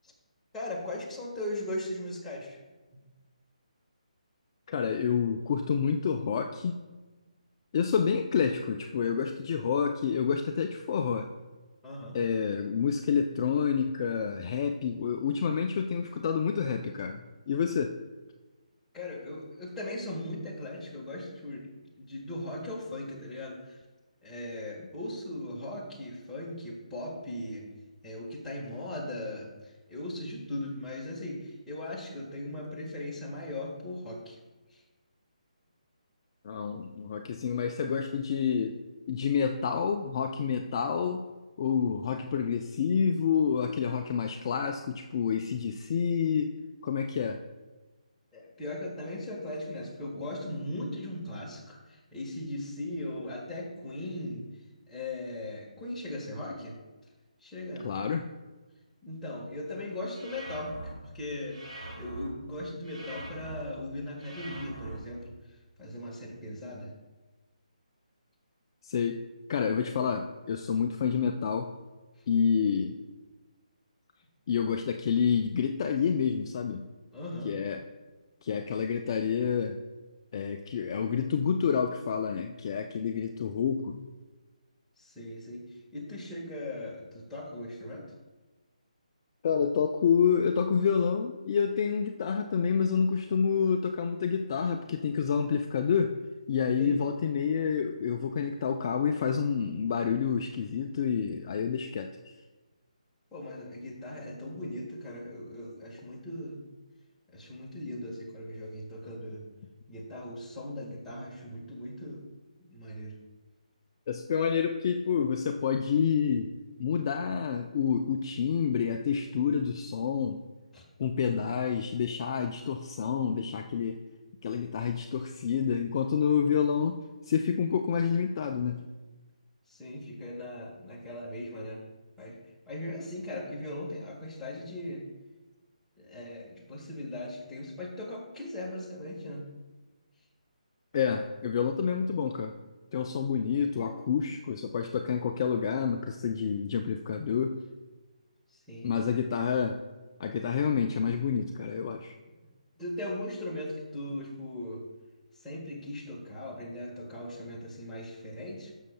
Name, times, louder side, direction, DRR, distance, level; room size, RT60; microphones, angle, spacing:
voice 1, 0.5-2.6 11.8-12.2 18.9-21.7 22.0-23.8 24.2-27.6 28.0-29.5 29.9-34.4 48.3-54.4 54.9-56.7 57.4-57.9 59.0-65.3 65.8-66.9 77.1-77.5 85.0-85.6 85.9-88.1 96.8-97.0 103.3-106.6 107.3-109.4 109.9-112.2 112.7-113.1 120.7-120.8 121.3-121.5 129.7-131.8 132.2-132.4 132.7-135.0 136.0-139.5 148.7-149.0 152.8-154.8 155.4-158.7, left 1 dB, 5° left, -6 dB, 1.5 m, -38 dB
voice 2, 4.7-6.8 7.7-11.3 12.1-17.9 36.4-38.8 39.1-41.3 41.6-46.6 46.8-47.4 57.8-58.2 68.8-69.2 69.5-71.7 72.3-73.0 74.5-76.8 77.4-77.8 78.4-79.8 80.3-84.1 89.4-96.1 96.5-102.4 114.1-116.5 116.8-120.4 121.0-124.0 124.4-127.0 127.3-128.8 140.9-142.5 142.9-147.6 148.8-149.8 150.2-152.1, left 6 dB, 35° left, 5 dB, 0.4 m, -28 dB
sound 1, 60.1-60.9 61.5-62.3 62.8-63.6 64.2-65.0, right 2 dB, 70° right, 2.4 m, -42 dB
12.5 x 6.4 x 2.2 m, 1.2 s
figure-of-eight pair, 150°, 4 cm